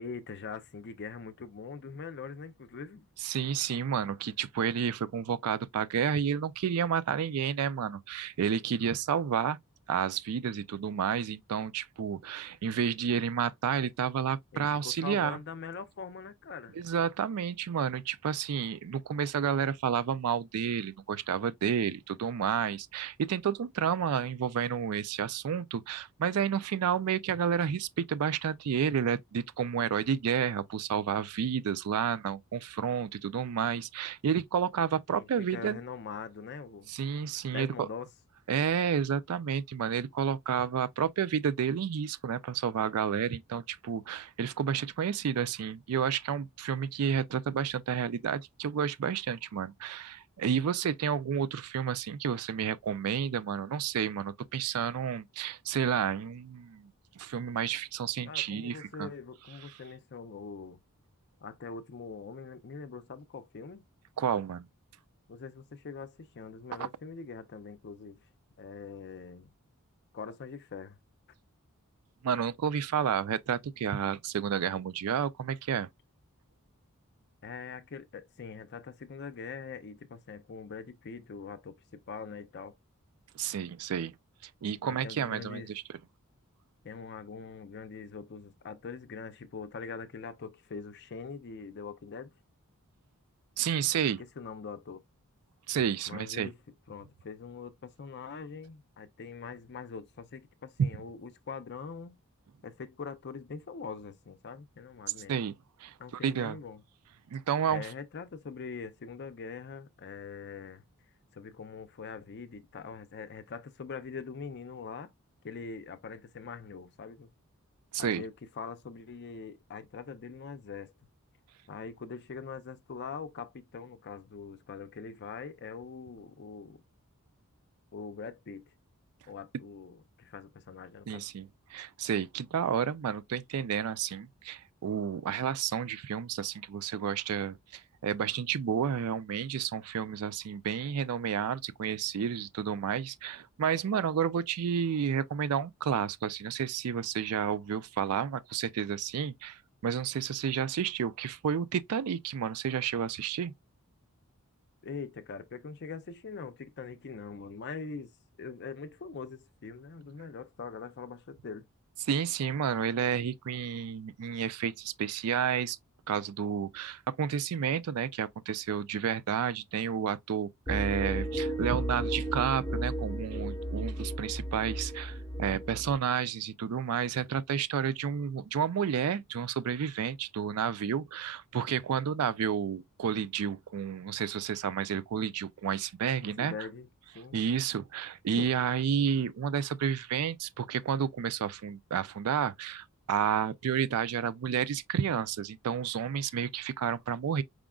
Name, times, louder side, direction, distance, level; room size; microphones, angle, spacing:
voice 1, 0.0-3.1 14.5-16.8 35.1-36.9 37.5-38.1 58.2-60.8 61.4-63.8 65.3-68.2 68.6-69.5 70.1-71.0 77.4-82.8 84.8-85.7 86.8-92.3 94.2-95.0 96.1-96.6 96.9-102.2 102.6-105.3 106.0-106.8 107.7-110.8 111.3-115.1 115.4-117.3 118.0-120.9 121.7-126.8 127.9-128.7 129.3-131.3 154.8-158.1 158.4-161.7 186.2-186.9 187.1-187.4 188.4-188.5, left 5 dB, 50° left, 0.5 m, -43 dB
voice 2, 3.2-9.6 9.9-15.4 16.8-35.8 36.9-37.9 38.5-56.9 57.2-59.1 59.6-59.8 64.2-64.7 66.8-66.9 72.2-75.9 83.3-84.1 84.6-85.8 93.6-94.2 95.7-96.5 100.8-100.9 105.3-105.5 105.8-105.9 106.2-106.6 107.3-107.9 117.9-118.2 131.1-153.5 162.1-165.8 166.1-186.5 187.3-197.4, right 8 dB, 75° right, 0.4 m, -31 dB
sound 1, 170.7-176.0, right 1 dB, 10° left, 0.9 m, -34 dB
4.9 x 3.6 x 2.2 m
head